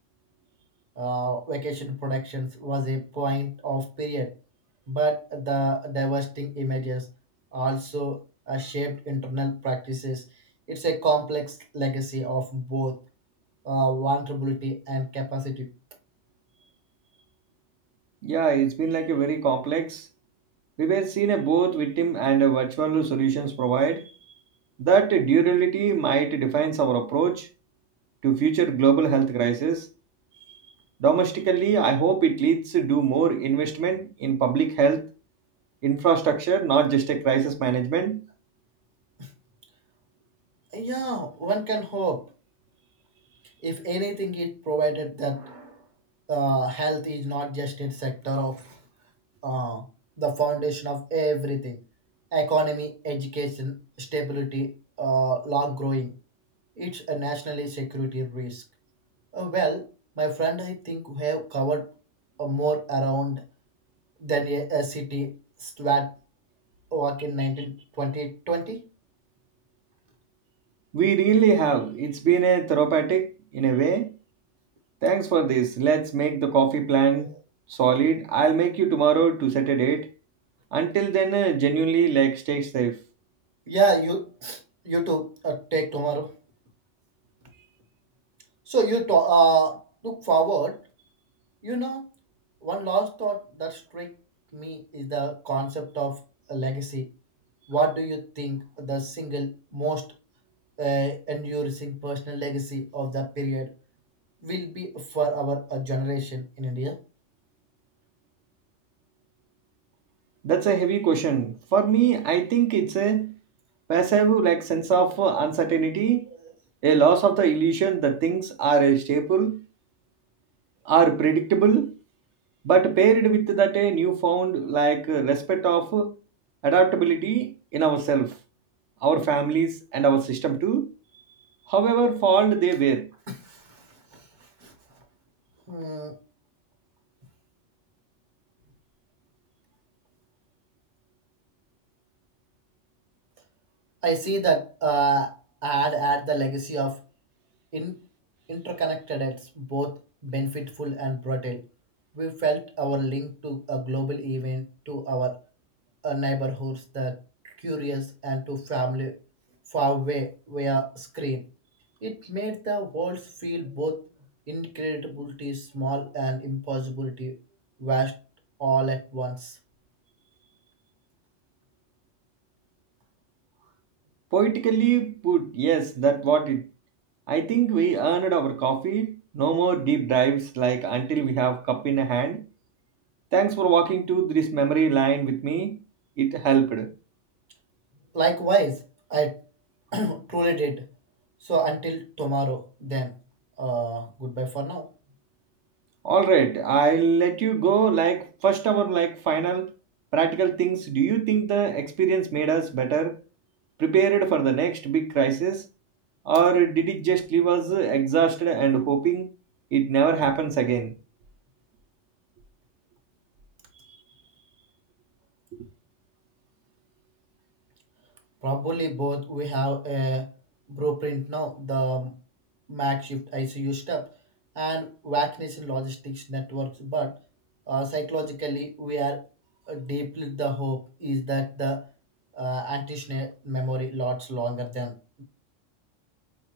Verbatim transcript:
Uh, vacation productions was a point of period, but the devastating images also uh, shaped internal practices. It's a complex legacy of both uh, vulnerability and capacity. Yeah, it's been like a very complex. We were seeing a both victim and a virtual solutions provide. That durability might define our approach to future global health crisis. Domestically, I hope it leads to do more investment in public health infrastructure, not just a crisis management. Yeah, one can hope. If anything, it provided that uh, health is not just a sector of uh, the foundation of everything economy, education, stability, uh, law growing. It's a nationally security risk. Uh, well, my friend, I think we have covered uh, more around than a, a city SWAT walk in nineteen twenty twenty. We really have. It's been a therapeutic in a way. Thanks for this. Let's make the coffee plan solid. I'll make you tomorrow to set a date. Until then, uh, genuinely, like, stay safe. Yeah, you you too. Uh, take tomorrow. So you to, uh, look forward. You know, one last thought that struck me is the concept of a legacy. What do you think the single most uh, enduring personal legacy of that period will be for our uh, generation in India? That's a heavy question. For me, I think it's a passive like sense of uh, uncertainty, a loss of the illusion that things are uh, stable, are predictable, but paired with that a newfound like uh, respect of uh, adaptability in ourselves, our families, and our system too. However flawed they were. Hmm, I see that uh, add add the legacy of in interconnected it's both benefitful and brutal. We felt our link to a global event, to our uh, neighborhoods, the curious, and to family far away via screen. It made the world feel both incredibility small and impossibility vast all at once. Poetically put, yes, that what it. I think we earned our coffee. No more deep dives like until we have cup in hand. Thanks for walking to this memory line with me. It helped. Likewise, I truly did. So until tomorrow, then uh, goodbye for now. All right, I'll let you go. Like first, our like final practical things. Do you think the experience made us better prepared for the next big crisis, or did it just leave us exhausted and hoping it never happens again? Probably both. We have a blueprint now, the makeshift I C U stuff, and vaccination logistics networks. But uh, psychologically, we are uh, deeply the hope is that the uh, anti memory lasts longer than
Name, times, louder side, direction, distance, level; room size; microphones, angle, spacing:
voice 1, 1.0-4.3 4.9-7.1 7.5-8.2 8.5-10.2 10.7-13.0 13.6-15.7 39.2-39.3 40.7-42.2 43.6-45.8 46.3-48.8 49.4-49.9 50.2-51.8 52.3-54.7 55.0-56.1 56.8-58.6 59.3-59.8 60.2-61.9 62.4-63.4 64.2-65.3 65.6-66.1 66.9-68.8 83.7-84.6 84.8-86.3 88.7-90.8 91.6-92.1 92.6-94.1 94.5-96.2 96.5-97.1 97.7-100.1 100.8-103.7 104.4-107.0 116.3-116.4 133.3-133.6 134.1-134.2 134.6-134.7 135.7-136.2 144.0-145.4 145.6-147.0 147.7-147.9 148.5-151.6 152.1-155.4 156.0-157.2 157.6-159.2 159.7-161.4 162.0-164.0 164.5-167.3 167.8-168.1 168.6-169.6 188.1-188.8 189.1-189.4 189.9-190.9 191.4-193.1 193.6-194.9 218.4-220.3 220.7-222.1 222.7-224.1 224.5-227.2 227.7-229.2 229.7-231.8 232.3-234.9, right 2 dB, 40° right, 1.0 m, -27 dB
voice 2, 18.2-20.1 20.8-24.0 24.8-27.5 28.2-29.9 30.5-30.6 31.0-35.0 35.8-38.2 70.9-74.1 75.0-77.3 77.7-80.1 80.7-83.0 110.4-113.3 113.9-116.2 116.8-119.6 120.9-121.9 122.6-126.1 126.6-128.4 129.0-130.9 131.7-133.1 174.3-176.6 177.3-182.4 183.3-185.8 186.2-186.9 196.0-199.7 200.1-203.2 203.8-205.6 206.3-209.3 209.7-210.9, right 7 dB, 70° right, 0.9 m, -22 dB
5.0 x 2.8 x 2.8 m
omnidirectional pair, 1.3 m